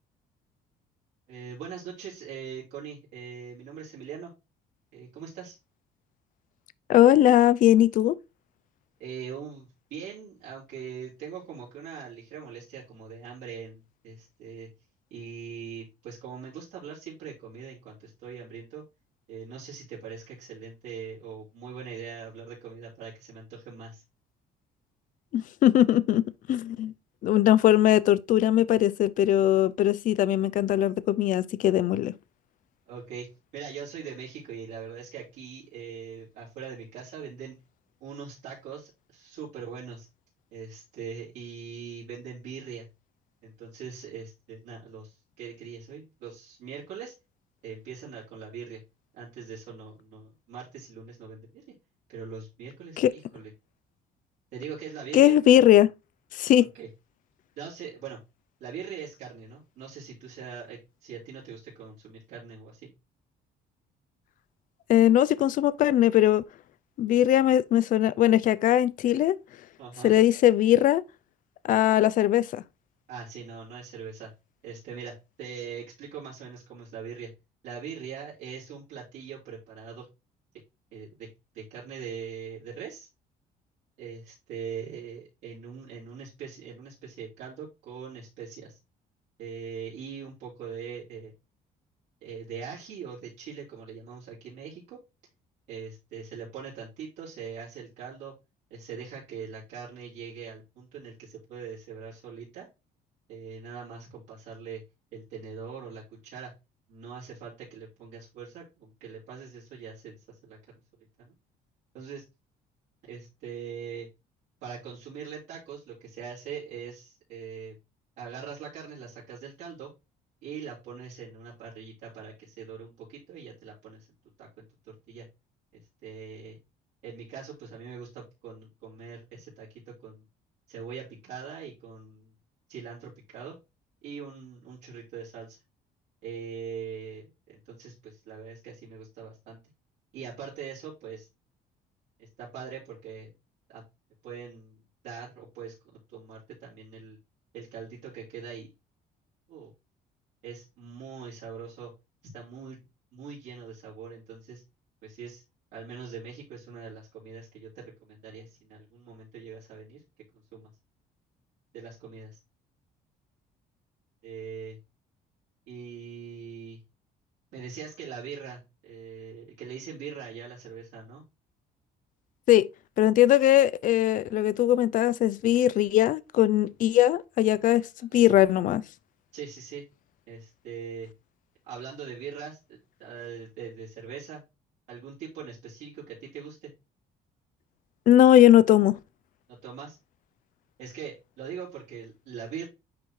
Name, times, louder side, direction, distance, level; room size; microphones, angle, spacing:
voice 1, 1.3-4.3 4.9-5.6 9.0-14.7 15.1-18.8 19.3-24.0 32.9-33.3 33.5-37.6 38.0-40.1 40.5-42.9 43.4-47.1 47.6-48.8 49.1-51.6 52.1-53.5 54.5-55.3 56.7-56.9 57.6-58.2 58.6-62.9 69.8-70.2 73.1-74.3 74.6-77.3 77.6-80.1 80.9-81.3 81.5-83.1 84.0-88.8 89.4-91.3 92.2-95.0 95.7-98.3 98.7-102.7 103.3-104.8 105.1-106.5 106.9-110.6 111.2-111.3 111.9-112.2 113.0-114.1 114.6-117.7 118.2-119.9 120.4-124.1 124.4-125.3 125.7-126.6 127.0-130.2 130.7-132.3 132.7-133.6 134.0-135.6 136.2-139.6 140.1-141.3 142.2-143.3 143.7-143.8 144.2-144.8 145.0-147.2 147.5-148.7 149.5-149.7 150.4-151.9 152.3-152.8 153.1-154.6 155.0-155.4 155.7-160.0 160.3-160.7 161.7-162.4 164.2-164.8 165.7-166.8 167.5-171.2 178.2-178.3 179.3-179.8 180.3-181.1 181.6-184.4 184.9-186.7 189.6-190.0 190.8-192.6, right 6 dB, 85° right, 3.1 m, -42 dB
voice 2, 6.9-8.2 25.3-26.2 26.5-26.9 27.2-32.1 53.0-53.1 55.1-55.9 56.3-56.7 64.9-66.4 67.0-69.4 70.0-71.0 71.6-72.6 172.5-172.7 173.0-177.8 178.1-178.8 188.1-189.0, left 12 dB, 50° left, 0.4 m, -20 dB
9.4 x 3.1 x 3.5 m
cardioid pair, 110°, 17 cm